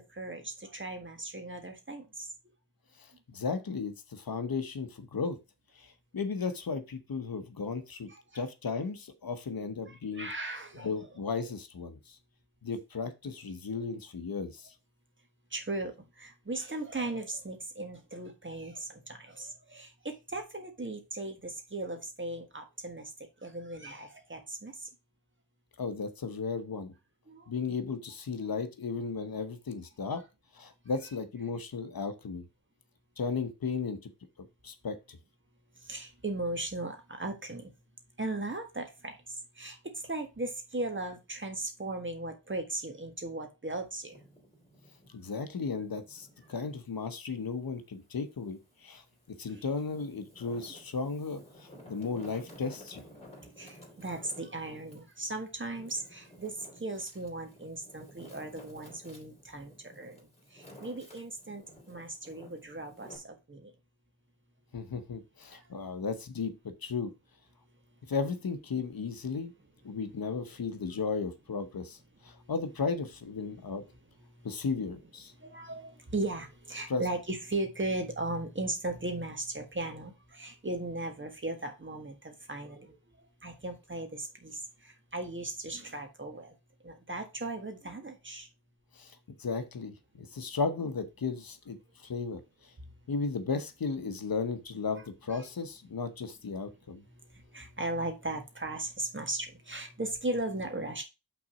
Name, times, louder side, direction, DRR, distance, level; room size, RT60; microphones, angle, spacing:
voice 1, 0.0-2.3 8.1-8.2 9.8-10.9 15.5-23.1 23.4-24.9 27.3-27.5 35.8-37.7 38.2-39.2 39.5-39.8 40.0-44.2 49.5-49.6 53.6-63.7 65.5-65.6 75.4-83.0 83.4-86.5 86.8-88.5 97.5-101.0, right 2 dB, 30° right, 4 dB, 1.6 m, -37 dB
voice 2, 3.0-5.4 5.7-8.1 8.3-10.3 10.8-12.2 12.6-14.7 25.8-26.9 27.5-30.2 30.5-32.4 33.2-34.1 34.4-35.2 45.1-53.0 64.7-67.1 68.1-69.5 69.8-73.8 74.4-75.3 76.9-77.0 88.9-92.7 93.1-97.0, left 5 dB, 60° left, 9 dB, 1.0 m, -35 dB
Wind, 43.9-46.8 47.3-48.6 49.2-63.2, equal, 15° left, 3.3 m, -54 dB
6.0 x 4.0 x 6.2 m, 0.26 s
wide cardioid pair, 90°, 40 cm